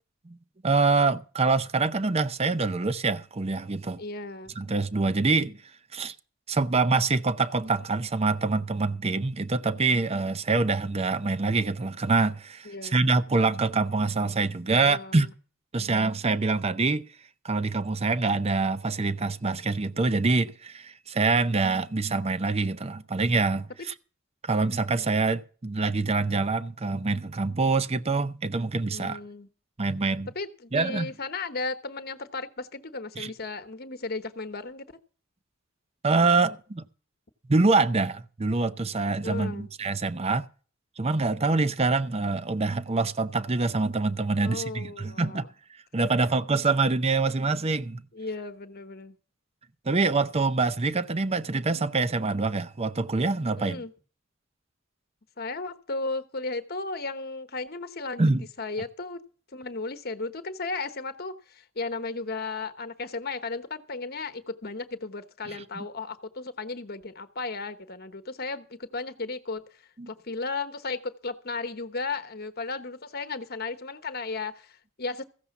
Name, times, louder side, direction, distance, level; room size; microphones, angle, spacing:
voice 1, 0.6-4.0 4.6-5.6 5.9-6.2 6.5-15.3 15.7-17.1 17.4-23.9 24.4-29.2 29.8-30.3 30.7-31.1 33.2-33.3 36.0-36.8 37.5-40.5 41.0-45.5 45.9-48.1 49.9-53.8 58.2-58.5 65.5-65.9 70.0-70.1, right 3 dB, 30° right, 0.6 m, -25 dB
voice 2, 4.0-4.5 12.6-12.9 14.7-15.3 28.9-29.5 30.3-34.9 39.2-39.7 44.4-45.5 46.0-46.1 48.1-49.2 53.6-53.9 55.4-58.3 58.6-59.2 59.5-69.6 70.1-75.2, left 3 dB, 50° left, 1.1 m, -35 dB
15.0 x 6.9 x 7.1 m
head